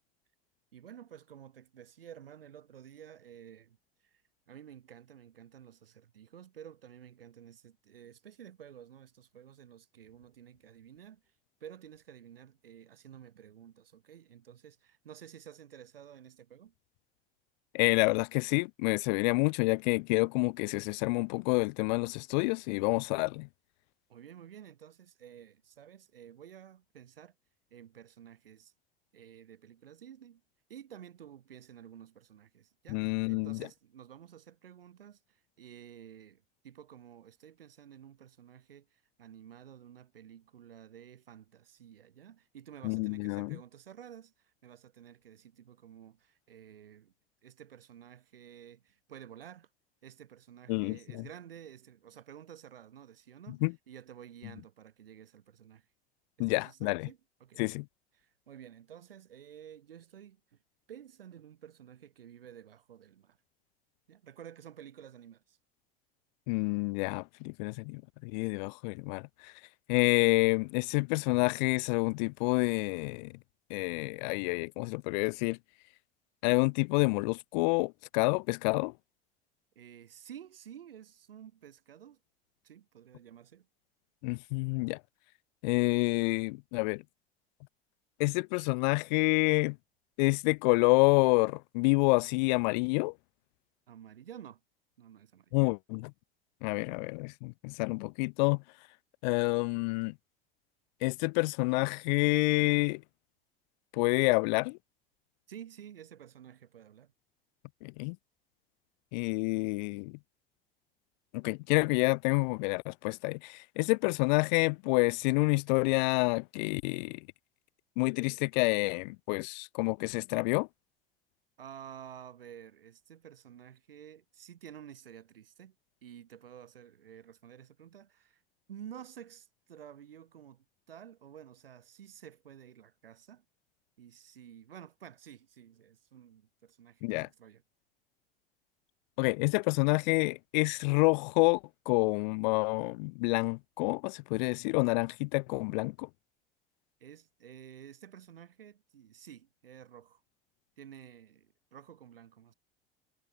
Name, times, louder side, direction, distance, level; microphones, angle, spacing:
voice 1, 0.7-3.8 4.0-4.2 4.5-11.2 11.6-16.7 24.1-27.4 27.7-28.7 29.1-30.4 30.7-47.1 47.4-49.7 50.0-55.9 56.4-57.6 58.2-60.6 60.9-63.4 64.1-65.6 79.8-82.2 82.6-83.7 93.9-94.6 95.0-95.5 105.5-107.1 121.6-125.8 126.0-128.4 128.7-133.4 134.0-137.6 147.0-150.2 150.8-152.5, right 9 dB, 70° right, 2.7 m, -51 dB
voice 2, 17.7-23.5 32.9-33.6 42.8-43.6 50.7-51.3 53.6-53.7 56.4-57.0 57.6-57.9 66.5-69.5 69.9-73.4 73.7-75.6 76.4-78.9 84.2-85.0 85.6-87.0 88.2-89.8 90.2-93.1 95.5-96.1 96.6-98.6 99.2-100.1 101.0-103.0 103.9-104.8 107.8-108.2 109.1-110.2 111.3-117.2 118.0-120.7 137.0-137.3 139.2-146.1, left 29 dB, 50° left, 0.7 m, -28 dB
figure-of-eight pair, 75°, 29 cm